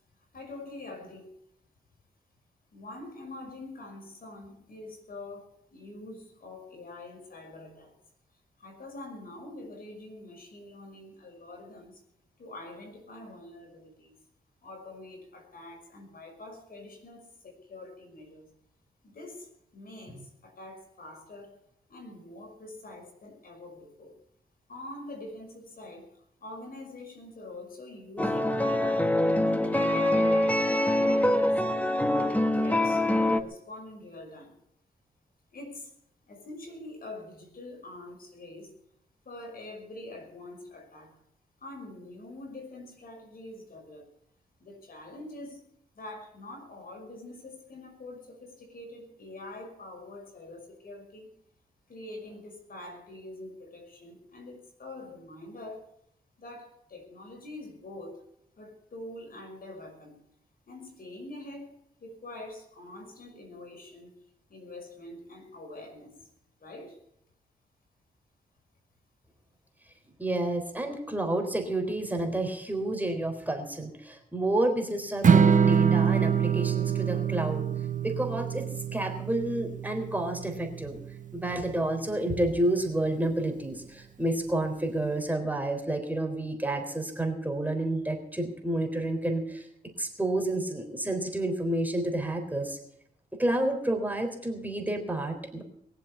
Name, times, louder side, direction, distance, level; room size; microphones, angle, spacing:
voice 1, 0.3-1.3 2.7-7.9 8.6-12.0 12.4-14.1 14.6-18.5 19.0-19.5 19.7-21.6 21.9-24.2 24.7-26.1 26.4-29.1 29.5-30.1 30.8-31.6 32.2-34.5 35.5-35.9 36.3-38.7 39.3-41.1 41.6-44.1 44.6-45.6 45.9-51.3 51.9-55.9 56.4-58.2 58.6-60.2 60.7-61.7 62.0-64.1 64.5-66.3 66.6-67.0, left 2 dB, 60° left, 5.7 m, -45 dB
sound 1, 28.2-33.4, left 1 dB, 10° left, 1.4 m, -24 dB
voice 2, 70.2-77.6 78.0-78.7 78.9-81.0 81.3-89.7 90.0-92.8 93.3-95.6, right 1 dB, 10° right, 3.8 m, -30 dB
Strum, 75.2-81.5, right 7 dB, 50° right, 0.9 m, -25 dB
21.5 x 7.7 x 8.2 m
cardioid pair, 60°, 17 cm